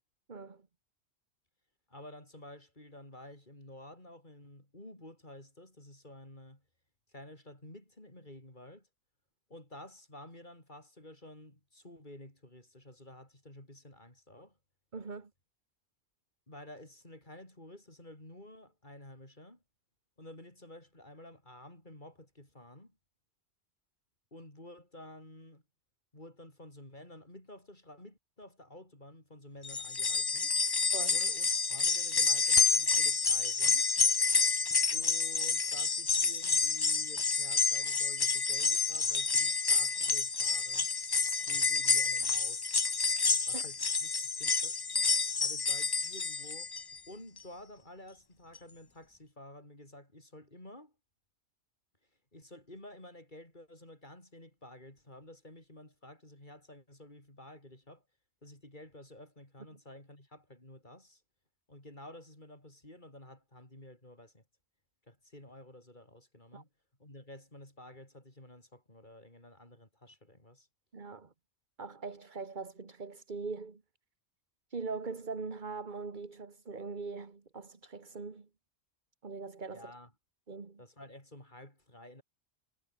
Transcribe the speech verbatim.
Ja. Aber dann zum Beispiel dann war ich im Norden, auch in Ubud heißt das. Das ist so eine kleine Stadt mitten im Regenwald. Und das war mir dann fast sogar schon zu wenig touristisch. Also da hatte ich dann schon ein bisschen Angst auch. Aha. Weil da ist, sind halt keine Touristen, das sind halt nur Einheimische. Und dann bin ich zum Beispiel einmal am Abend mit dem Moped gefahren und wurde dann, wurde dann von so Männern mitten auf der Straße, mitten auf der Autobahn von so Männern angehalten, ohne Voll. uns zu warnen, die mir gemeint haben, dass sie die Polizei sind. Und dass ich irgendwie jetzt herzeigen soll, wie viel Geld ich habe, weil für die Straße, wo ich fahre, steht irgendwie eine Maut. Was halt nicht gestimmt hat. Aber ich war halt irgendwo. Und dort am allerersten Tag hat mir ein Taxifahrer hat mir gesagt, ich soll immer, ich soll immer in meiner Geldbörse nur ganz wenig Bargeld haben, dass wenn mich jemand fragt, dass ich herzeigen soll, wie viel Bargeld ich habe, dass ich die Geldbörse öffnen kann und zeigen kann, ich habe halt nur das. Und genau das ist mir dann passiert und dann hat, haben die mir halt nur, weiß nicht, vielleicht zehn Euro oder so da rausgenommen. Und den Rest meines Bargelds hatte ich immer in den Socken oder in irgendeiner anderen Tasche oder irgendwas. Ja. Auch echt frech, was für Tricks die, die Locals dann haben, um die Touristen irgendwie auszutricksen und ihnen das Geld aus der Tasche Ja, zu ziehen. das war halt echt so um halb drei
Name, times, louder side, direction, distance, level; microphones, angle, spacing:
voice 1, 0.3-0.6 14.9-15.3 30.9-31.2 43.5-43.7 66.5-66.6 70.9-71.3 71.8-73.8 74.7-78.5 79.2-79.9 80.5-80.8, right 4 dB, 45° right, 1.8 m, -41 dB
voice 2, 1.9-6.6 7.1-8.9 9.5-14.6 16.5-19.6 20.2-23.0 24.3-25.6 26.1-30.5 31.1-34.0 34.9-40.9 41.4-42.8 43.5-44.8 45.4-50.9 52.3-58.0 58.4-61.2 61.7-64.4 65.1-66.7 67.0-70.7 79.7-80.1 80.8-82.2, left 1 dB, 45° left, 6.8 m, -52 dB
sound 1, 29.6-47.0 47.4-47.5 48.6-48.7, left 4 dB, 25° left, 0.5 m, -29 dB
omnidirectional pair, 1.1 m